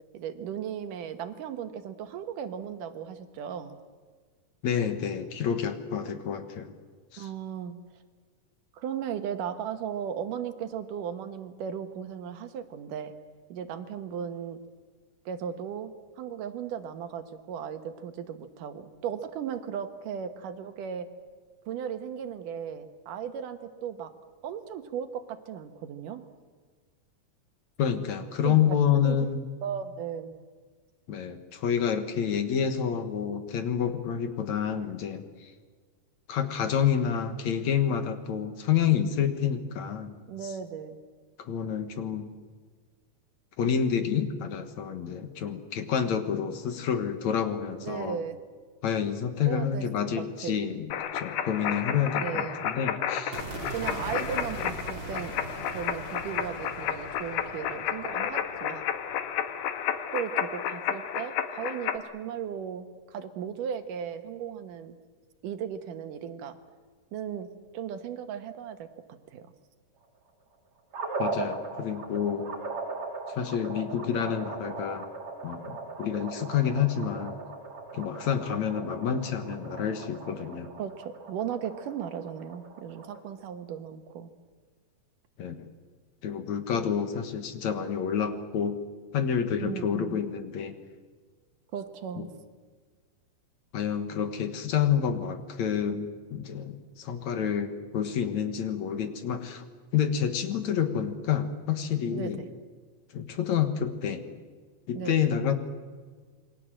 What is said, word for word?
이제 누님의 남편분께서는 또 한국에 머문다고 하셨죠? 네, 네, 기록이 아빠가 될 것 같아요. 아, 그러면 이제 나가서 어머님께서도 어머님대로 고생을 하실 건데, 이제 남편분께서도 한국에 혼자 남아가지고 아이들 보지도 못하고, 또 어떻게 보면 그렇게 가족의 분열이 생기는 게 아이들한테 또 막 엄청 좋을 것 같진 않거든요? 그러니까요. 그런 그러니까 거는 자연스럽게, 네. 네, 저희가 이렇게 얘기해서 뭐 되는 거라기보단 이제 각 가정이나 개개인마다 또 성향이 있을 테니까 네네. 그거는 좀 본인들이 알아서 이제 좀 객관적으로 스스로를 돌아보면서 네. 과연 이 선택을 해야 하는 게 될 것 같아요. 맞을지 그쵸, 고민을 해봐야 될 것 네. 같은데 그냥 아이들만 봤을 땐 저는 보기보다도 굉장히 좋은 기회라고 생각은 하지만, 또 두고 봤을 때 과연 이게 정말로 가족 모두에게 성공하는 이득이 되는 일인가는 좀 더 생각을 해봐야 될 것 같아요. 맞아요. 그리고 사실 미국이라는 나라가 어, 우리가 익숙하긴 하지만 또 막상 가면은 만만치 않은 나라일 수 있거든요. 그렇죠. 워낙에 큰 나라잖아요. 요즘 사건, 사고도 많고. 네. 그리고 물가도 사실 진짜 많이 올랐고 환율도 이렇게 오르고 음, 있는데 음, 그렇죠. 과연 그렇게 투자하는 것만큼 이제 성과를 볼 수 있는지는 모르겠지만 근데 제 친구들을 보니까 확실히 네네. 좀 초등학교 때 이때 네. 나가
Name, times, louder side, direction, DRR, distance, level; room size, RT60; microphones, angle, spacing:
voice 1, 0.1-3.8 7.2-7.8 8.7-13.1 13.5-14.6 15.3-21.1 21.7-24.1 24.4-26.3 28.4-29.2 29.6-30.4 40.3-41.0 47.8-48.4 49.4-49.8 50.2-50.7 52.2-52.7 53.7-55.3 55.7-58.8 60.1-65.0 65.4-66.6 67.1-69.5 80.8-84.3 89.6-90.2 91.7-92.3 102.1-102.5 105.0-105.3, right 8 dB, 80° right, 9 dB, 2.9 m, -36 dB
voice 2, 4.6-6.7 7.1-7.3 27.8-29.5 31.1-35.5 36.3-40.2 41.4-42.3 43.6-48.2 48.8-50.9 51.1-53.4 71.2-72.5 73.3-75.1 75.4-77.4 77.9-80.7 85.4-85.7 86.2-88.8 89.1-90.7 92.2-92.3 93.7-99.7 99.9-102.4 103.1-104.2 104.9-105.6, left 8 dB, 60° left, 8 dB, 2.7 m, -28 dB
Shortwave Beep, 50.9-62.0, left 9 dB, 85° left, 2.8 m, -32 dB
sound 1, 53.3-59.6, right 2 dB, 35° right, 2.9 m, -41 dB
sound 2, 70.9-83.2, right 3 dB, 55° right, 4.3 m, -39 dB
27.5 x 22.5 x 7.7 m, 1.5 s
omnidirectional pair, 3.7 m